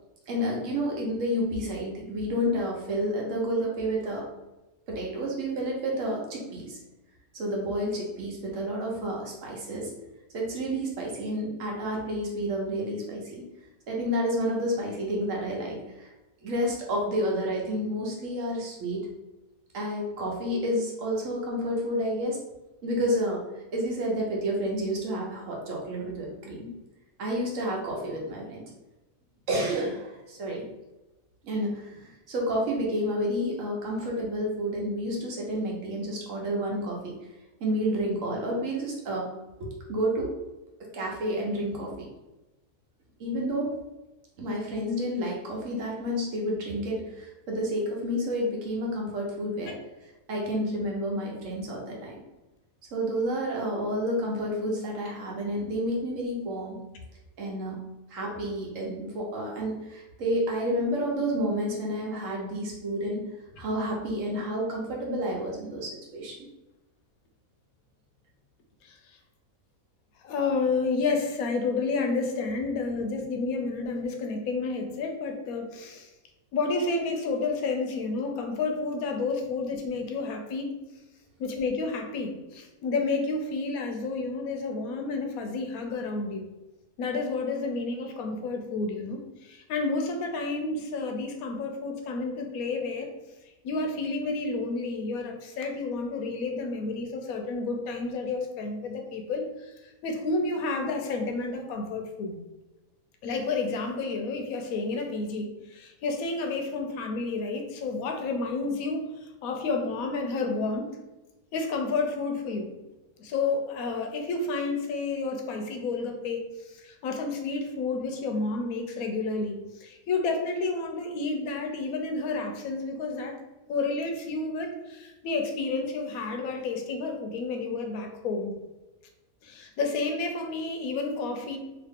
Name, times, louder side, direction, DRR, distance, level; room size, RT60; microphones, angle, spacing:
voice 1, 0.3-4.3 4.9-6.8 7.3-9.9 10.3-13.4 13.9-16.1 16.4-19.1 19.7-22.4 22.8-23.4 23.7-26.7 27.2-28.6 29.5-30.7 31.4-37.1 37.6-39.3 39.6-40.3 40.8-42.1 43.2-43.7 44.4-49.8 50.3-52.2 52.9-56.8 57.4-63.2 63.5-66.4, equal, 65° right, -2 dB, 1.2 m, -30 dB
voice 2, 68.8-69.2 70.2-76.1 76.5-80.7 81.4-86.5 87.0-93.1 93.6-102.4 103.2-110.9 111.5-112.7 113.2-123.4 123.7-128.5 129.4-131.6, left 3 dB, 80° left, 4 dB, 1.1 m, -30 dB
2.9 x 2.8 x 3.5 m, 1.0 s
omnidirectional pair, 1.5 m